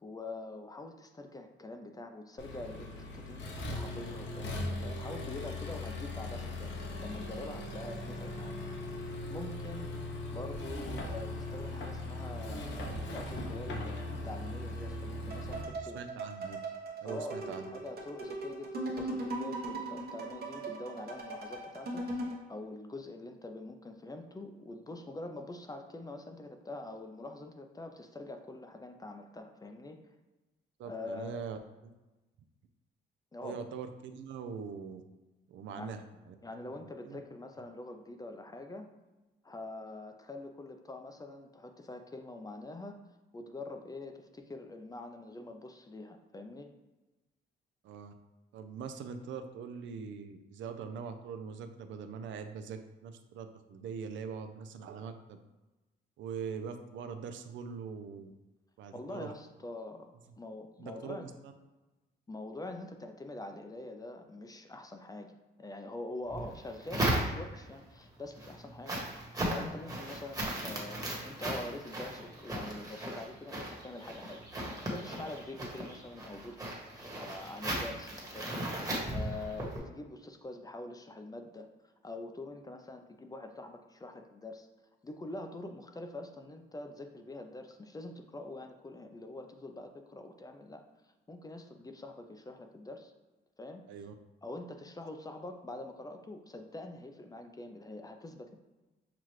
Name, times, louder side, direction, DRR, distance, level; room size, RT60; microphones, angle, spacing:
voice 1, 0.0-8.6 8.9-9.9 10.3-16.0 17.0-22.0 22.5-30.0 30.8-31.4 33.3-33.6 35.8-36.2 36.4-39.0 39.4-43.0 43.3-46.7 58.9-61.3 62.3-68.9 69.5-74.4 74.9-76.8 77.2-81.7 82.0-84.7 85.0-93.1 93.6-93.8 94.4-98.6, left 2 dB, 20° left, 6 dB, 0.5 m, -45 dB
Accelerating revving vroom, 2.4-15.6, left 1 dB, 65° left, 0.8 m, -39 dB
sound 1, 15.3-22.4, right 2 dB, 50° right, 1.0 m, -39 dB
voice 2, 15.8-16.6 17.0-17.7 30.8-31.6 33.4-35.0 35.5-37.2 47.8-48.1 48.5-55.4 56.2-58.3 58.8-59.3 60.8-61.5 93.9-94.1, right 6 dB, 75° right, 7 dB, 0.5 m, -42 dB
sound 2, 66.3-67.7 68.2-79.8, right 1 dB, 15° right, 1.2 m, -37 dB
5.8 x 2.4 x 3.1 m, 1.1 s
cardioid pair, 90°, 20 cm